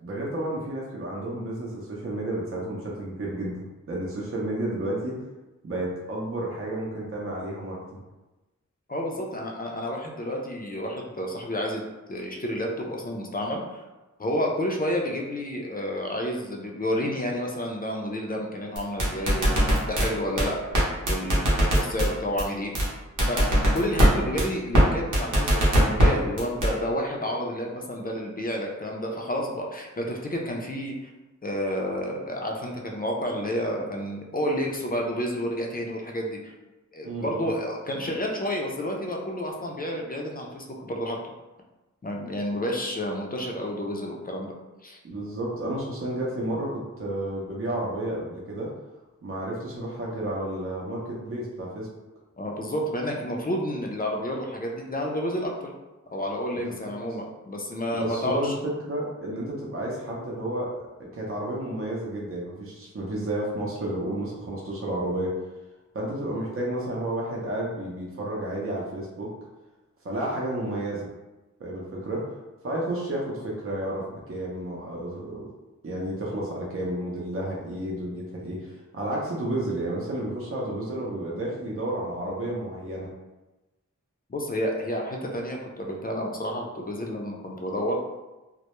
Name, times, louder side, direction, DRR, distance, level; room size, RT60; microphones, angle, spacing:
voice 1, 0.0-5.2 5.6-8.0 37.0-37.5 45.0-48.7 49.2-51.9 56.5-56.9 57.9-65.4 65.9-69.3 70.0-71.1 71.6-72.3 72.6-75.5 75.8-83.1, right 1 dB, 45° right, -4 dB, 0.6 m, -31 dB
voice 2, 8.9-11.8 12.1-13.9 14.2-20.8 21.1-22.7 23.3-31.1 31.4-36.5 36.9-41.2 42.0-44.5 44.8-45.0 52.4-55.7 56.1-58.6 84.3-88.0, equal, 30° left, 0 dB, 0.4 m, -30 dB
sound 1, 18.8-20.1 20.4-20.5 20.7-20.8 21.1-22.1 22.4-22.5 22.8-22.9 23.2-24.1 24.4-24.5 24.7-24.8 25.1-26.1 26.4-26.7, right 1 dB, 80° right, 0.8 m, -19 dB
2.1 x 2.0 x 2.9 m, 1.1 s
wide cardioid pair, 50°, 31 cm